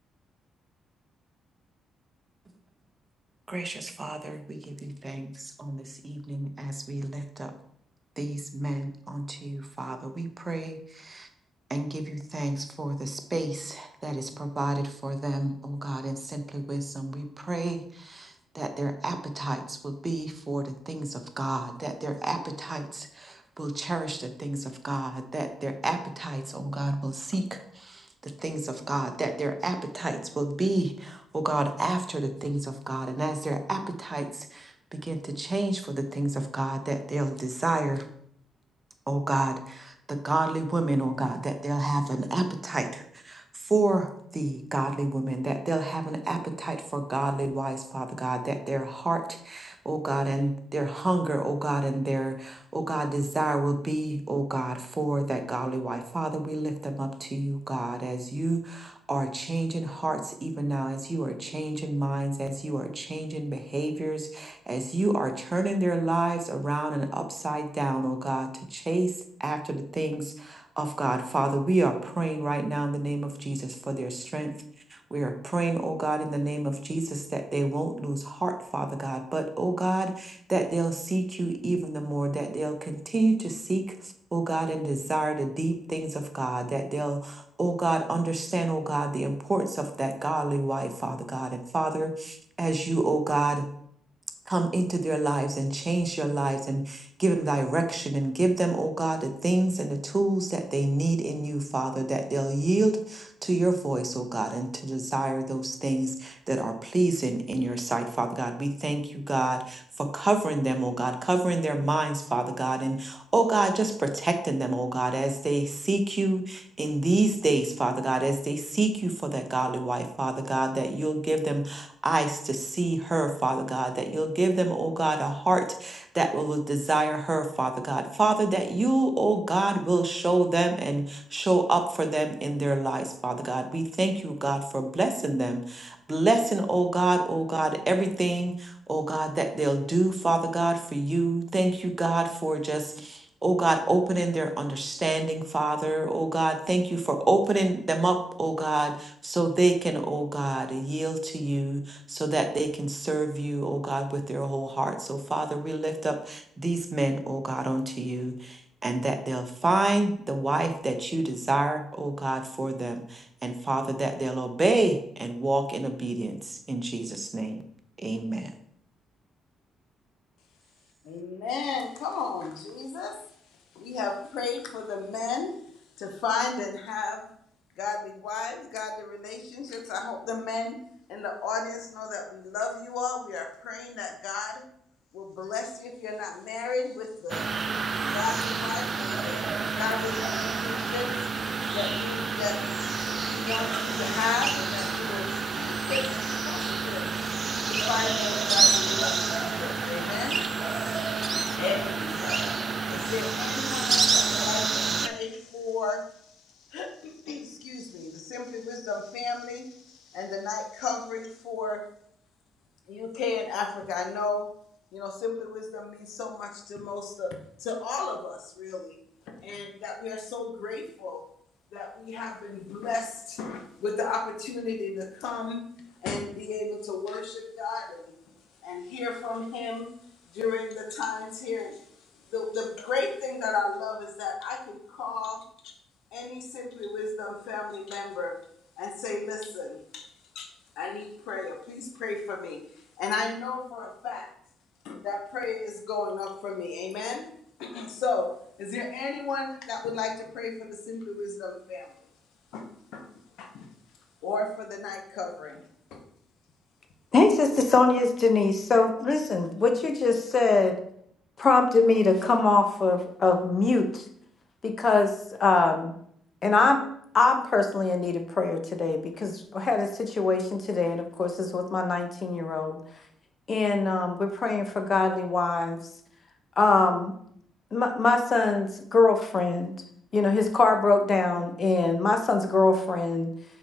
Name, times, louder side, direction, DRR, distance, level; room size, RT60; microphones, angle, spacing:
voice 1, 3.5-7.5 8.2-11.3 11.7-38.1 39.1-69.1 69.4-74.5 74.9-93.6 94.5-167.6 168.0-168.5, right 2 dB, 25° right, 7 dB, 0.9 m, -28 dB
voice 2, 171.0-173.2 173.7-175.5 176.0-177.3 177.8-180.8 181.1-184.6 185.1-187.5 188.1-191.1 191.7-192.6 192.8-197.1 197.7-200.4 200.7-200.8 201.6-202.5 202.9-206.0 206.7-211.8 212.9-214.5 214.9-219.0 219.3-221.2 221.7-225.6 226.0-228.2 228.6-229.9 230.3-231.8 232.3-235.7 236.1-238.3 238.8-240.1 240.3-240.5 240.8-242.6 243.0-244.3 244.8-247.3 247.6-248.3 248.6-252.0 252.5-252.7 252.9-253.0 253.4-253.7 254.2-255.6 255.9-256.0, left 4 dB, 90° left, 5 dB, 1.1 m, -33 dB
sound 1, 187.3-205.1, right 5 dB, 40° right, 0.6 m, -28 dB
voice 3, 257.1-260.8 261.4-264.0 264.6-265.9 266.4-266.8 267.1-272.8 273.5-275.8 276.6-277.1 277.7-279.8 280.1-283.3, left 3 dB, 45° left, 6 dB, 1.1 m, -23 dB
6.0 x 4.2 x 5.6 m, 0.67 s
cardioid pair, 90°, 0 cm